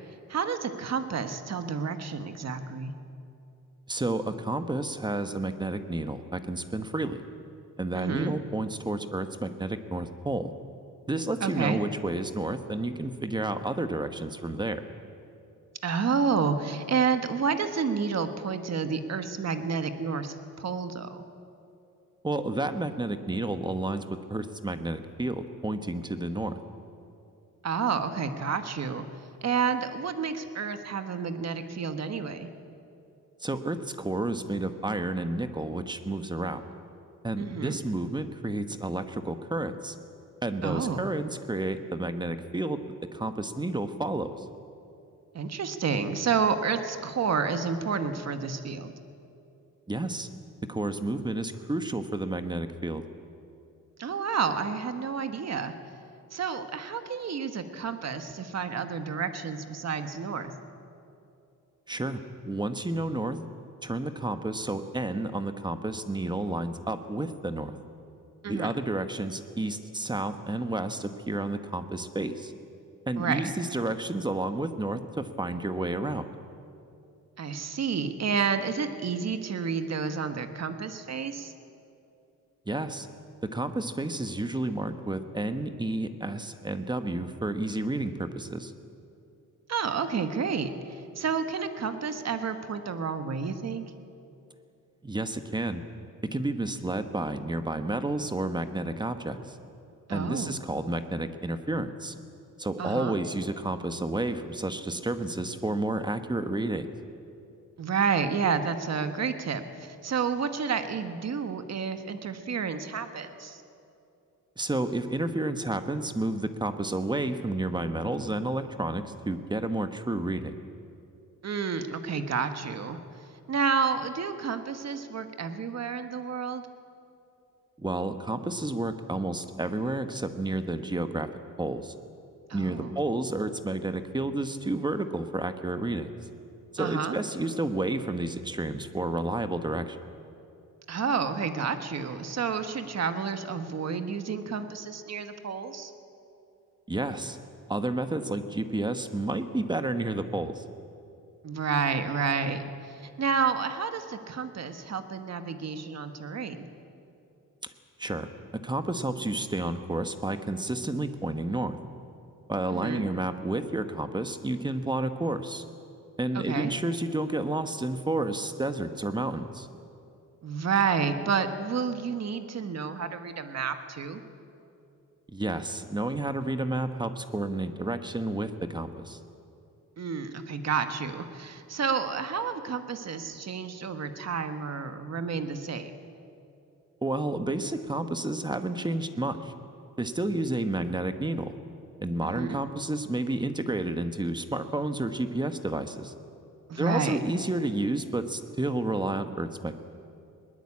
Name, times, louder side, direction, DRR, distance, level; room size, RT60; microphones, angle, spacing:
voice 1, 0.3-2.9 7.9-8.3 11.4-11.8 15.8-21.2 27.6-29.0 29.4-32.5 37.4-37.8 40.6-41.0 45.3-48.9 54.0-55.7 56.3-60.5 68.4-68.7 73.2-73.5 77.4-81.5 89.7-93.8 100.1-100.6 102.8-103.2 107.8-113.6 121.4-123.0 123.5-126.6 132.5-132.9 136.8-137.2 140.9-145.9 151.4-152.6 153.0-156.7 162.7-163.0 166.3-166.7 170.4-174.2 180.0-185.9 192.2-192.6 196.7-197.2, right 6 dB, 50° right, 9 dB, 1.4 m, -30 dB
voice 2, 3.9-7.2 7.8-10.5 11.1-14.8 22.2-24.0 24.3-26.5 33.4-36.7 37.2-39.9 40.4-42.8 43.1-44.3 49.9-50.3 50.7-53.0 61.9-63.4 63.8-67.7 68.5-72.5 73.1-76.3 82.7-83.1 83.4-88.7 95.0-95.8 96.3-99.6 100.1-102.1 102.6-106.9 114.6-120.6 127.8-131.3 131.6-131.9 132.5-136.1 136.7-140.0 146.9-147.4 147.7-150.6 157.6-157.7 158.0-158.3 158.6-161.8 162.5-165.6 166.2-169.7 175.3-179.2 187.0-189.5 190.0-191.5 192.0-196.1 196.8-199.7, right 2 dB, 15° right, 9 dB, 1.1 m, -31 dB
21.0 x 19.5 x 8.6 m, 2.6 s
wide cardioid pair, 140°, 33 cm